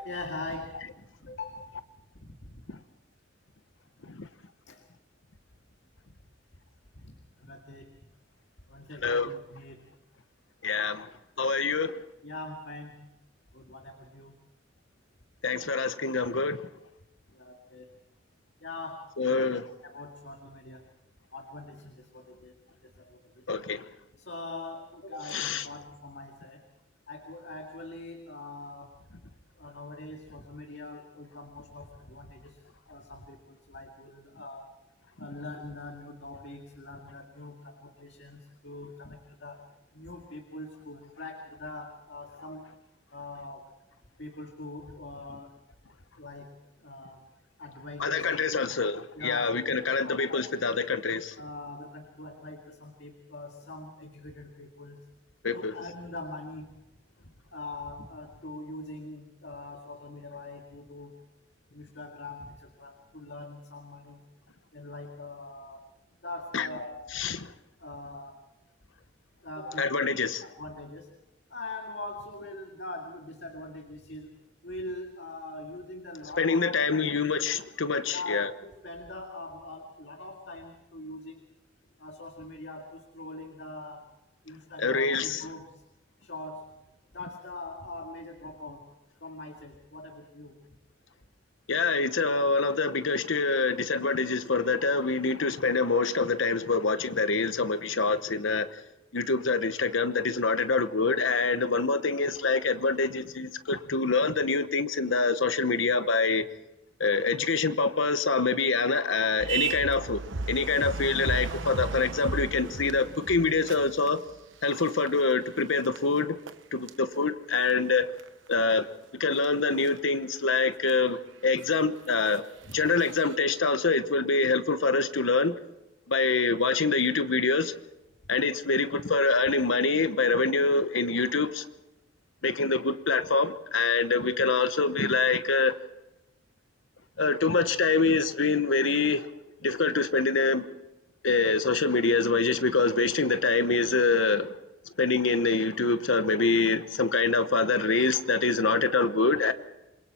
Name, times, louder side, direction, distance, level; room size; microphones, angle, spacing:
voice 1, 0.0-1.8 2.2-2.6 4.7-4.9 6.1-6.2 7.0-8.0 8.7-9.9 12.2-13.1 13.5-14.4 17.3-17.9 18.6-19.5 19.8-20.9 21.3-22.6 23.0-23.5 24.2-26.6 27.1-29.1 29.6-32.6 32.9-34.7 35.2-39.6 39.9-42.7 43.1-43.7 44.2-45.6 46.2-47.3 47.6-48.6 49.2-50.5 51.4-55.0 55.5-56.7 57.2-61.1 61.7-64.2 64.7-65.9 66.2-67.4 67.8-68.4 69.4-70.1 70.4-71.1 71.5-74.3 74.6-77.0 78.1-81.5 82.0-84.1 84.4-85.8 86.2-86.7 87.1-88.9 89.2-90.6 122.6-122.8, left 2 dB, 65° left, 2.1 m, -42 dB
voice 2, 10.6-11.1 11.4-11.9 15.4-16.6 19.2-19.6 23.5-23.8 25.3-25.6 48.0-51.3 55.4-55.7 66.5-66.7 67.1-67.4 69.8-70.4 76.4-78.5 84.8-85.4 91.7-98.7 99.1-106.4 107.0-110.2 110.5-114.2 114.6-116.4 116.7-118.1 118.5-118.9 119.2-122.5 122.7-125.5 126.1-127.7 128.3-131.6 132.4-135.7 137.2-139.3 139.6-140.6 141.2-144.5 145.0-149.5, left 4 dB, 90° left, 1.0 m, -25 dB
sound 1, 109.4-114.4 114.8-115.3 115.6-116.0 116.5-116.6 116.9-117.0 118.2-118.7 119.4-119.5 119.7-119.9 120.9-121.0 121.2-121.3 121.6-121.8 122.7-122.8 123.1-123.4, right 4 dB, 85° right, 1.0 m, -34 dB
27.5 x 22.0 x 4.4 m
head